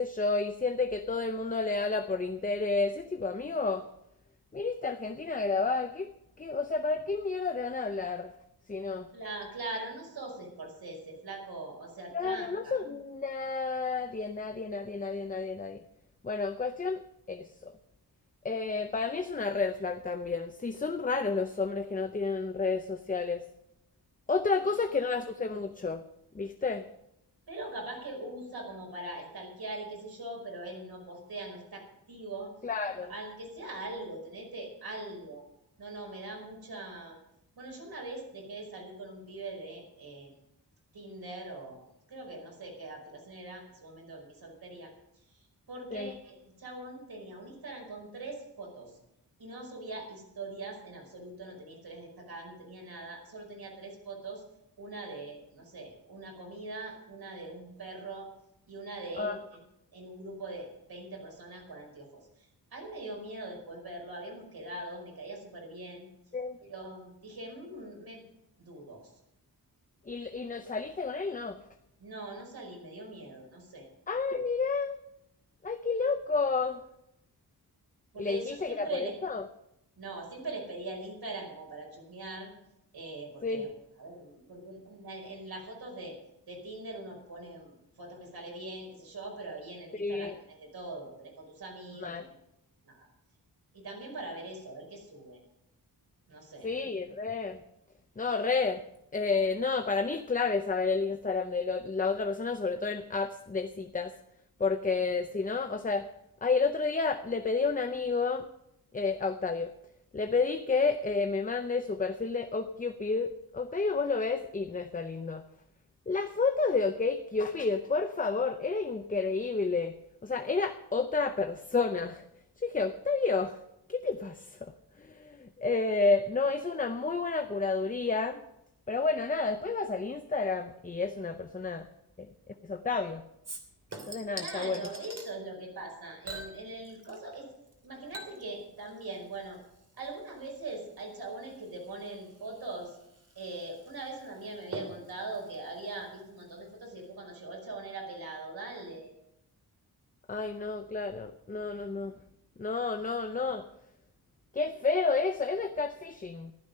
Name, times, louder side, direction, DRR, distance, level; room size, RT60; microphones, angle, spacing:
voice 1, 0.0-3.8 4.5-6.1 6.4-8.3 8.7-9.1 12.1-15.8 16.2-17.0 17.3-17.7 18.4-23.5 24.3-26.0 26.3-26.9 32.6-33.1 45.9-46.1 59.2-59.4 66.3-66.6 70.1-71.6 74.1-75.0 75.6-76.8 78.2-79.5 83.4-83.7 89.9-90.4 92.0-92.2 96.6-97.6 98.2-98.8 99.1-104.1 104.6-106.1 106.4-108.5 108.9-109.7 110.1-115.4 116.1-119.9 120.2-122.3 122.6-123.6 123.9-128.4 128.9-131.9 132.2-132.3 132.6-133.2 134.1-134.9 150.3-152.1 152.6-153.6 154.5-156.5, left 4 dB, 20° left, 7 dB, 0.6 m, -30 dB
voice 2, 9.1-12.8 24.6-24.7 27.5-32.5 33.1-35.5 35.8-37.2 37.5-40.3 40.9-41.8 42.1-44.9 45.7-48.9 49.4-54.4 54.8-58.3 58.7-59.6 59.9-62.5 62.7-66.1 66.6-68.2 68.6-69.1 72.0-73.9 78.1-79.1 80.0-82.5 82.9-83.7 84.0-86.2 86.5-92.3 92.9-93.0 93.7-95.4 96.3-96.7 134.3-137.5 137.8-139.6 140.0-143.0 143.3-149.1, right 2 dB, 70° right, 0 dB, 5.2 m, -42 dB
Chink clink / Liquid, 133.4-135.3 136.2-137.4 137.7-146.7 147.0-147.1, right 2 dB, 40° right, 2.7 m, -47 dB
15.0 x 12.0 x 5.4 m, 0.82 s
wide cardioid pair, 155°, 39 cm